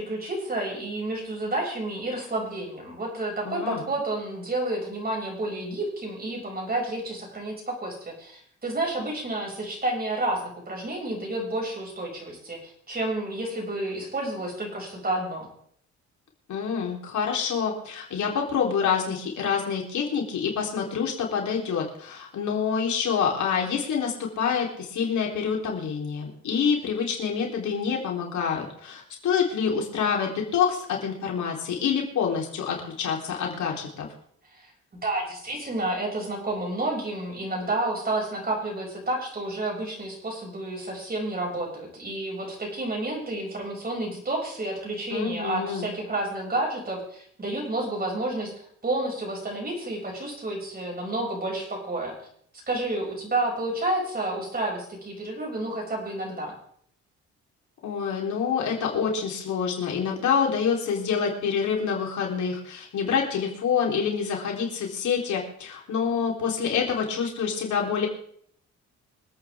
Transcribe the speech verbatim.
переключиться и между задачами и расслаблением. Вот э, такой А, подход, он делает внимание более гибким и помогает легче сохранять спокойствие. Ты знаешь, обычно сочетание разных упражнений дает больше устойчивости, чем если бы использовалось только что-то одно. м, хорошо. Я попробую разных, и- разные техники и посмотрю, что подойдет. Но еще, а если наступает сильное переутомление и привычные методы не помогают, стоит ли устраивать детокс от информации или полностью отключаться от гаджетов? Да, действительно, это знакомо многим. Иногда усталость накапливается так, что уже обычные способы совсем не работают. И вот в такие моменты информационный детокс и отключение от Мгм. всяких разных гаджетов дают мозгу возможность полностью восстановиться и почувствовать э, намного больше покоя. Скажи, у тебя получается устраивать такие перерывы, ну хотя бы иногда? Ой, ну это очень сложно. Иногда удается сделать перерыв на выходных, не брать телефон или не заходить в соцсети, но после этого чувствуешь себя более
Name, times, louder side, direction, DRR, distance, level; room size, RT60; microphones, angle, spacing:
voice 1, 0.0-15.5 34.5-34.7 35.0-48.5 48.8-52.1 52.7-56.6, right 2 dB, 30° right, -1 dB, 7.1 m, -30 dB
voice 2, 3.4-3.8 16.5-34.1 45.1-45.9 57.8-68.1, left 6 dB, 70° left, -1 dB, 4.0 m, -27 dB
25.5 x 8.9 x 3.7 m, 0.64 s
cardioid pair, 90°, 30 cm